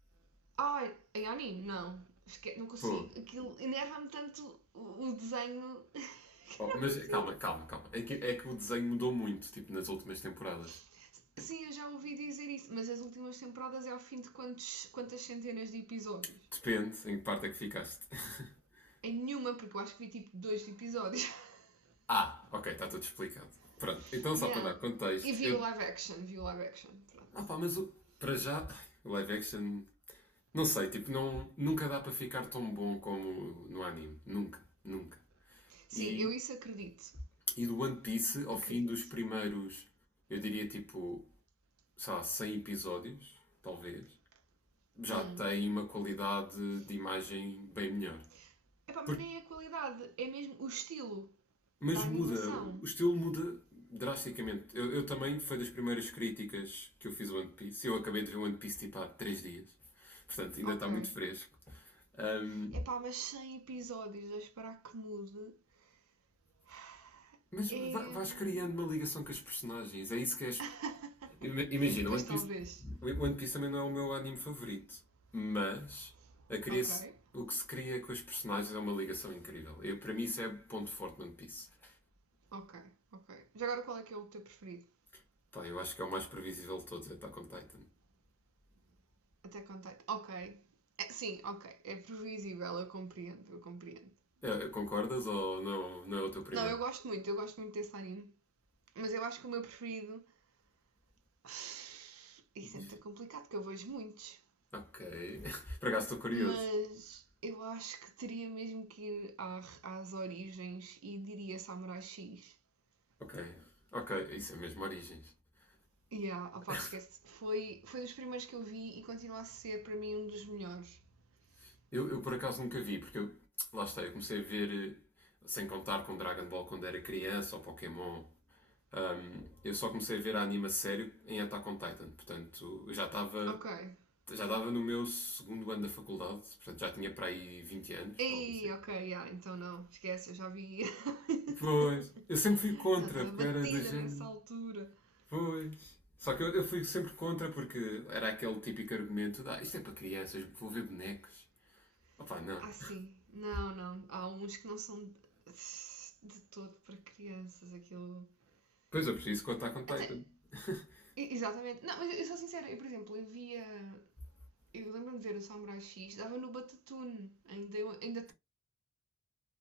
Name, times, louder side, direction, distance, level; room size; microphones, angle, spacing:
voice 1, 0.6-7.3 10.7-11.1 11.4-16.4 19.0-21.7 24.0-24.8 25.2-27.3 35.7-37.1 38.5-39.1 45.1-45.4 48.3-48.5 48.9-51.3 51.9-52.9 60.6-61.2 62.7-65.5 66.7-67.4 67.7-68.7 70.6-71.3 72.1-72.8 76.7-77.1 82.5-84.8 89.4-90.6 91.0-94.1 96.5-98.3 99.0-100.3 101.4-104.4 106.3-112.5 116.1-121.0 133.5-134.0 138.2-141.9 142.7-145.0 152.6-155.2 155.5-158.3 159.9-160.2 161.2-164.0 164.7-168.3, right 3 dB, 70° right, 0.5 m, -41 dB
voice 2, 6.6-10.8 11.4-11.5 16.6-18.9 22.1-25.6 27.3-30.2 30.5-35.2 35.5-35.7 35.9-36.3 37.5-39.8 40.3-41.3 42.0-44.1 45.0-48.3 49.1-49.3 51.8-62.8 67.5-70.6 71.4-72.5 72.8-75.0 75.3-76.1 76.5-77.0 77.3-81.9 85.5-87.9 94.4-96.7 102.6-102.9 104.7-106.6 113.2-115.3 116.7-116.9 121.6-128.3 128.9-133.6 134.3-138.2 141.6-144.3 145.3-151.4 152.2-152.9 158.9-160.2 160.5-161.1, left 1 dB, 10° left, 0.8 m, -38 dB
2.7 x 2.2 x 2.6 m
head